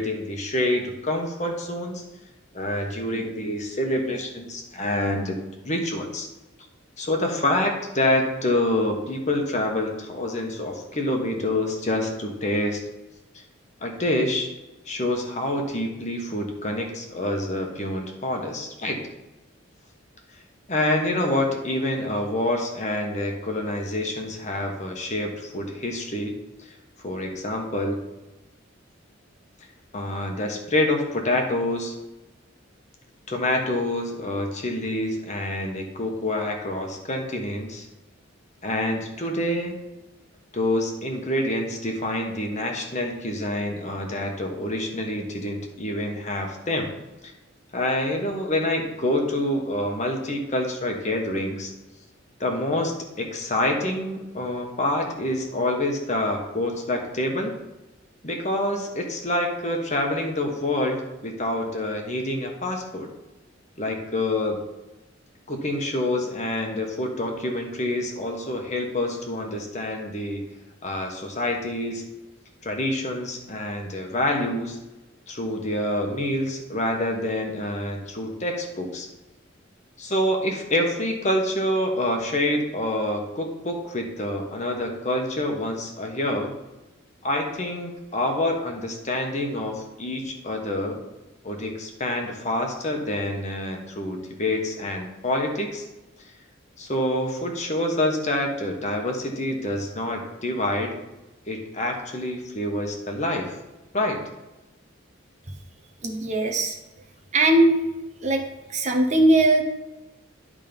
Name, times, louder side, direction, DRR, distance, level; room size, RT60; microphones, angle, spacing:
voice 1, 0.0-2.0 2.5-5.4 5.6-6.3 7.0-12.8 13.8-14.5 14.9-19.0 20.7-26.4 27.0-28.0 29.9-31.9 33.3-37.9 38.6-39.8 40.5-46.9 47.2-47.3 47.7-51.7 52.4-57.5 58.2-63.1 63.8-64.6 65.5-70.4 70.8-72.0 72.6-74.8 75.3-79.1 80.0-86.5 87.2-91.0 91.4-95.8 96.8-100.9 101.5-103.6 103.9-104.2, left 1 dB, 35° left, 2 dB, 1.2 m, -27 dB
voice 2, 106.0-106.8 107.3-107.8 108.2-108.4 108.7-109.6, right 2 dB, 35° right, 3 dB, 0.9 m, -19 dB
11.0 x 3.7 x 5.2 m, 1.0 s
head